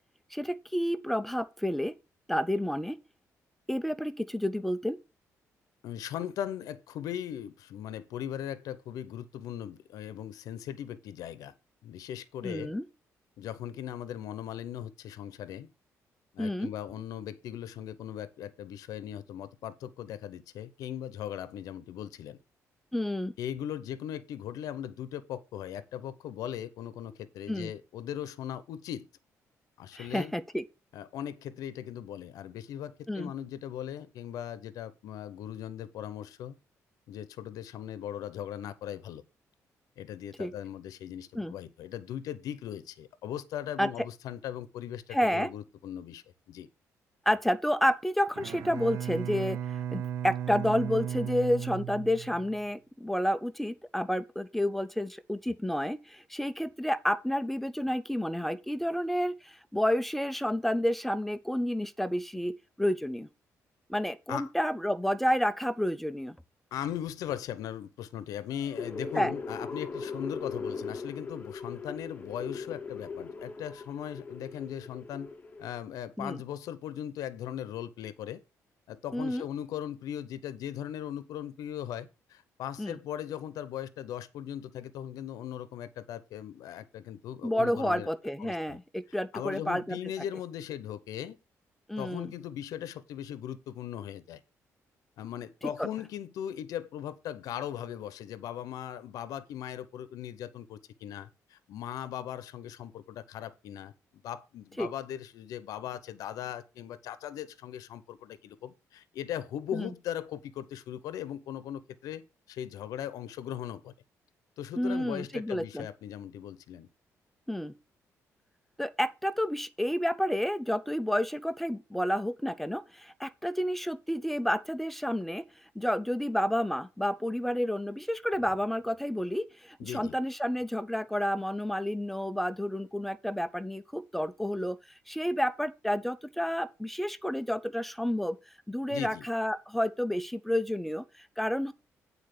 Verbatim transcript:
সেটা কি প্রভাব ফেলে তাদের মনে? এ ব্যাপারে কিছু যদি বলতেন? আ সন্তান এক খুবই মানে পরিবারের একটা খুবই গুরুত্বপূর্ণ আ এবং সেনসিটিভ একটি জায়গা। বিশেষ করে হুম, যখন কিনা আমাদের মনোমালিন্য হচ্ছে সংসারে আ হুম, কিংবা অন্য ব্যক্তিগুলোর সঙ্গে কোনো এক একটা বিষয় নিয়ে হয়তো মতপার্থক্য দেখা দিচ্ছে কিংবা ঝগড়া আপনি যেমনটি বলছিলেন। হুম, এইগুলোর যেকোনো একটি ঘটলে আমরা দুই টা পক্ষ হয়। একটা পক্ষ বলে কোনো, কোনো ক্ষেত্রে হুম। যে ওদেরও শোনা উচিত। আসলে হ্যাঁ, হ্যাঁ, ঠিক। আ অনেক ক্ষেত্রে এটা কিন্তু বলে। আর বেশিরভাগ হুম, ক্ষেত্রেই মানুষ যেটা বলে কিংবা যেটা মা গুরুজনদের পরামর্শ যে ছোটদের সামনে বড়রা ঝগড়া না করাই ভালো। এটা দিয়ে ঠিক। তাদের মধ্যে সেই জিনিসটা হুম। প্রবাহিত হয়। এটা দুই টা দিক রয়েছে। অবস্থাটা এবং আচ্ছা, অবস্থানটা এবং পরিবেশটা একটা হ্যাঁ। বড় গুরুত্বপূর্ণ বিষয়। জি। আচ্ছা, তো আপনি যখন সেটা বলছেন যে, একটা দল বলছে যে সন্তানদের সামনে বলা উচিত, আবার আ কেউ বলছে স উচিত নয়। সেই ক্ষেত্রে আপনার বিবেচনায় কি মনে হয়? কি ধরনের বয়সের সন্তানদের সামনে কোন জিনিসটা বেশি প্রয়োজনীয়? মানে আ কোনটা র বজায় রাখা প্রয়োজনীয়? আমি বুঝতে পারছি আপনার প্রশ্নটি। আপনি এ দেখুন হ্যাঁ, আ আপনি একটি সুন্দর কথা বলেছেন। আসলে কিন্তু ব সন্তানের বয়সও একটা ব্যাপার। একটা সময় দেখেন যে সন্তান আ অ্যা হুম, পাঁচ বছর পর্যন্ত এক ধরনের রোল প্লে করে। আ তখন হুম, সে অনুকরণ প্রিয় যেটা যে ধরনের অনুকরণ প্রিয় হয়, পাঁচ হুম। এর পরে যখন তার বয়সটা দশ পর্যন্ত থাকে তখন কিন্তু অন্যরকম একটা তার কেম একটা কিন্তু অ বড় হওয়ার অনুকরণের পথে, হ্যাঁ, অবস্থান। একটু, একটু আবার করে যখন পাল্টাতে টিনেজ এর থাকে। মধ্যে সে ঢোকে, হুম, তখন কিন্তু বিষয়টা সবচেয়ে বেশি গুরুত্বপূর্ণ হয়ে যায়। আ মানে ঠিক তখন কথা। কিন্তু এটার প্রভাবটা গাঢ়ভাবে বসে যে বাবা-মা বাবা কি মায়ের উপর নির্যাতন করছে কিনা? মা বাবার সঙ্গে সম্পর্কটা খারাপ কিনা? বাপ ঠিক। বাবাদের স যে বাবা আছে, দাদা কিংবা চাচাদের সঙ্গে সম্পর্কটা কিরকম? এটা হুবহু হুম, তারা কপি করতে শুরু করে এবং কোনো, কোনো ক্ষেত্রে সেই ঝগড়ায় অংশগ্রহণও করে। তো সুতরাং হুম, বয়সটা ঠিক একটা বলেছেন। বিষয় আপনি যেমনটি বলছিলেন। হুম। তো একটা তো বিস এই ব্যাপারে যতই বয়সের কথাই বলা হোক না কেন, একটা জিনিস সত্যি যে বাচ্চাদের সামনে য যদি বাবা-মা বা পরিবারের অন্য বিশেষ করে বাবা-মার কথাই বলি, জি, জি। সন্তানের সামনে ঝগড়া করা, মনোমালিন্য বা ধরুন কোনো একটা ব্যাপার নিয়ে খুব তর্ক হলো, সেই ব্যাপারটা যতটা বিশেষ করে যতটা সম্ভব দূরে জি, জি। রাখা হয়তো বেশি প্রয়োজনীয়। কারণ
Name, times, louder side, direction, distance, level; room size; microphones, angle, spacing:
voice 1, 0.3-1.9 2.3-3.0 3.7-5.0 12.4-12.8 16.4-16.7 22.9-23.3 27.5-27.7 29.9-30.6 33.1-33.3 40.4-40.5 41.3-41.5 43.8-43.9 45.1-45.5 47.3-63.3 63.9-66.4 69.1-69.3 76.2-76.4 79.1-79.5 82.8-83.0 87.4-90.0 91.9-92.3 95.6-95.9 104.8-104.9 109.7-109.9 114.8-115.9 117.5-117.7 118.8-125.4 125.7-134.8 135.1-138.4 138.7-141.7, equal, 5° left, 0.6 m, -30 dB
voice 2, 5.8-11.5 11.8-12.7 13.4-15.7 16.3-22.4 23.4-29.1 29.8-30.3 30.9-36.5 37.1-39.2 40.0-46.7 64.3-64.5 66.7-75.3 75.6-78.4 78.9-88.1 88.4-88.8 89.3-91.4 92.0-94.4 95.2-103.9 104.2-113.9 114.6-116.9 129.8-130.2 138.9-139.2, left 10 dB, 85° left, 0.8 m, -39 dB
Bowed string instrument, 48.3-52.6, right 9 dB, 60° right, 0.6 m, -35 dB
sound 1, 68.5-75.8, left 4 dB, 25° left, 0.9 m, -39 dB
9.0 x 4.2 x 6.6 m
cardioid pair, 125°, 6 cm